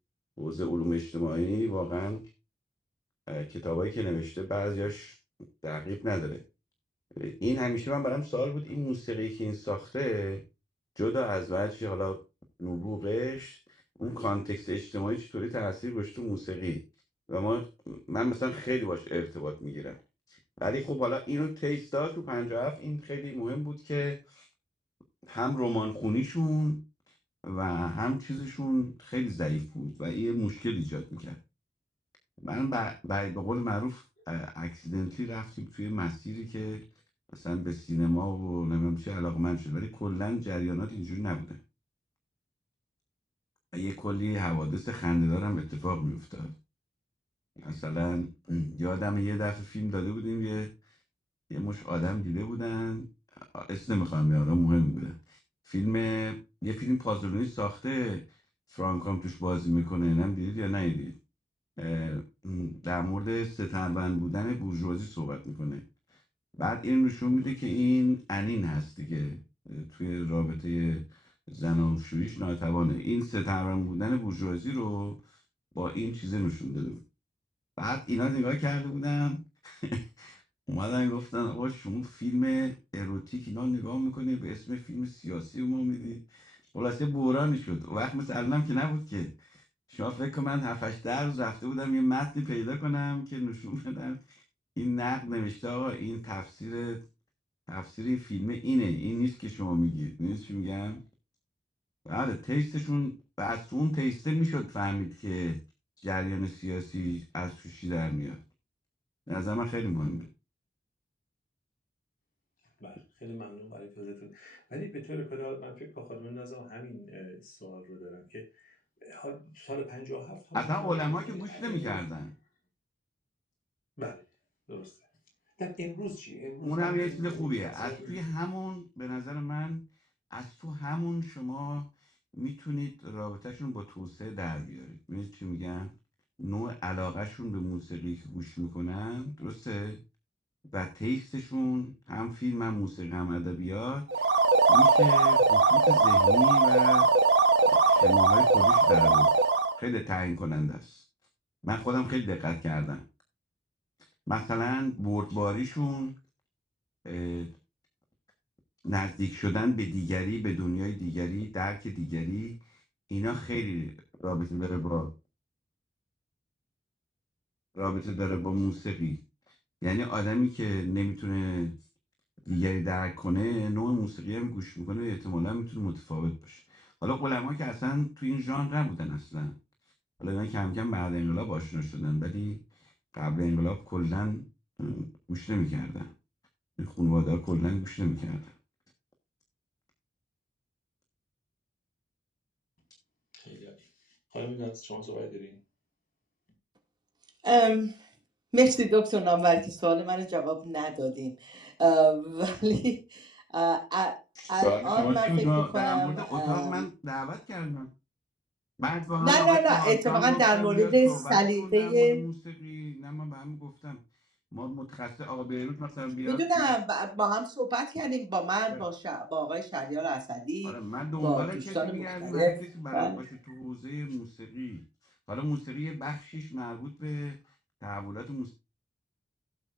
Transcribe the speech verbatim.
حوزه علوم اجتماعی واقعا کتابایی که نوشته بعضیاش دقیق نداره. این همیشه من برام سوال بود، این موسیقی که این ساخته جدا از وجه حالا نبوغش، اون کانتکست اجتماعی چطوری تاثیر گذاشته تو موسیقی و ما من مثلا خیلی باش ارتباط میگیرم. ولی خب حالا اینو تیست داد تو پنجاه و هفت. این خیلی مهم بود که هم رمان خونیشون و هم چیزشون خیلی ضعیف بود و این مشکل ایجاد میکرد. من به قول معروف اکسیدنتلی رفتیم توی مسیری که مثلا به سینما و نمیدونم چه علاقه‌مند شد، ولی کلا جریانات اینجوری نبوده و یه کلی حوادث خنده‌دار هم اتفاق میافتاد. مثلا یادم یه دفعه فیلم داده بودیم، یه یه مش آدم دیده بودن، اسم نمیخوام بیارم، مهم بوده. فیلم یه فیلم پازلونی ساخته، فرانک هم توش بازی میکنه، اینم دیدید یا ندیدید؟ در مورد سترون بودن بورژوازی صحبت میکنه. بعد این نشون میده که این انین هست دیگه، توی رابطه زناشوییش ناتوانه. این سترون بودن بورژوازی رو با این چیزه نشون داده. بعد اینا نگاه کرده بودم اومدن گفتن آقا شما فیلم اروتیک اینا نگاه میکنه به اسم فیلم سیاسی ما میدید. خلاصه بحرانی شد. وقت مثل الانم که نبود که شما فکر کنم من هفت هشت روز رفته بودم یه متنی پیدا کنم که نشون بدم این نقد نوشته آقا این تفسیر تفسیر فیلم اینه، این نیست که شما میگید. نیست چی میگم؟ بله تیستشون و از اون تیسته میشد فهمید که جریان سیاسی از توشی در میاد. نظر من خیلی مهمه. بله خیلی ممنون برای توضیحتون. ولی به طور کلی من فکر با خانم نظام همین سوال رو دارم که سال پنجاه و هفت اصلا علما که گوش نمی‌کردن. بله درسته. در امروز چی؟ امروز اون هم یه چیز خوبیه. از توی همون به نظر من از تو همون شما میتونید رابطهشون با توسعه در بیارید. میدونید چی میگم؟ نوع علاقهشون به موسیقی که گوش میکنن درسته؟ و تیستشون هم فیلم هم موسیقی هم ادبیات میشه خطوط ذهنی و شماهای خودش در بود. خیلی تعیین کننده است. من خودم خیلی دقت کردم. مثلا بردباریشون نزدیک شدن به دیگری، به دنیای دیگری، درک دیگری، اینا خیلی رابطه داره با رابطه داره با موسیقی. یعنی آدمی که نمیتونه دیگری درک کنه نوع موسیقی هم گوش میکنه احتمالا میتونه متفاوت باشه. حالا علما که اصلا تو این ژانر نبودن اصلا، حالا اینا کم کم بعد انقلاب آشنا شدن ولی قبل انقلاب کلا گوش نمیکردن. خانواده ها کلا گوش نمیکردن. خیلی عالی. خانم ناز شما صحبت دارین؟ مرسی دکتر نامور که سوال من جواب ندادین، ولی الان من فکر میکنم من دعوت کردم بعد نه نه نه اتفاقا در مورد سلیقه موسیقی نه من به هم گفتم ما متخصص آقا بیروت مثلا بیاد میدونم با هم صحبت کردیم، با من با, ش... با آقای شهریار اسدی. آره من دنبال کسی میگردم کسی برای باشه تو حوزه موسیقی. حالا موسیقی بخشیش مربوط به تحولات موسیقی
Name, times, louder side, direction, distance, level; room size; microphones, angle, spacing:
voice 1, 0.4-2.2 3.3-5.2 5.6-6.4 7.2-10.4 11.0-12.2 12.6-16.8 17.3-20.0 20.3-24.5 25.3-26.8 27.4-31.4 32.4-36.8 37.3-41.6 43.7-46.5 47.6-50.7 51.5-53.0 53.5-55.4 55.6-56.4 56.6-58.4 58.7-61.1 61.8-65.8 66.6-69.4 69.7-75.4 75.7-77.0 77.8-80.4 80.7-89.6 89.9-94.4 94.8-97.0 97.7-101.0 102.0-103.1 103.4-105.6 106.0-108.4 109.3-110.3 120.5-122.3 126.6-129.8 130.3-131.8 132.4-135.9 136.4-140.0 140.7-144.4 144.7-147.1 147.8-149.5 149.8-151.0 151.6-153.0 154.3-156.1 157.0-157.5 158.8-162.8 163.1-163.9 164.2-165.1 167.7-169.2 169.8-171.7 172.4-179.5 180.2-184.4 184.8-186.1 186.8-188.5 204.3-207.9 208.8-214.0 214.5-216.7 218.7-218.8 220.6-224.8 225.3-227.4 227.8-228.5, left 1 dB, 20° left, 1.3 m, -32 dB
voice 2, 112.8-122.0 124.0-124.2 124.7-125.0 125.6-128.2 193.3-195.6, equal, 50° left, 4.9 m, -41 dB
sound 1, 144.1-149.8, right 4 dB, 75° right, 1.0 m, -21 dB
voice 3, 197.4-197.9 198.5-203.3 203.5-204.1 204.5-205.4 205.7-206.8 209.2-212.3 216.3-220.7 221.2-221.4 221.7-222.5 222.9-223.2, right 2 dB, 25° right, 2.2 m, -26 dB
17.0 x 8.0 x 2.5 m
head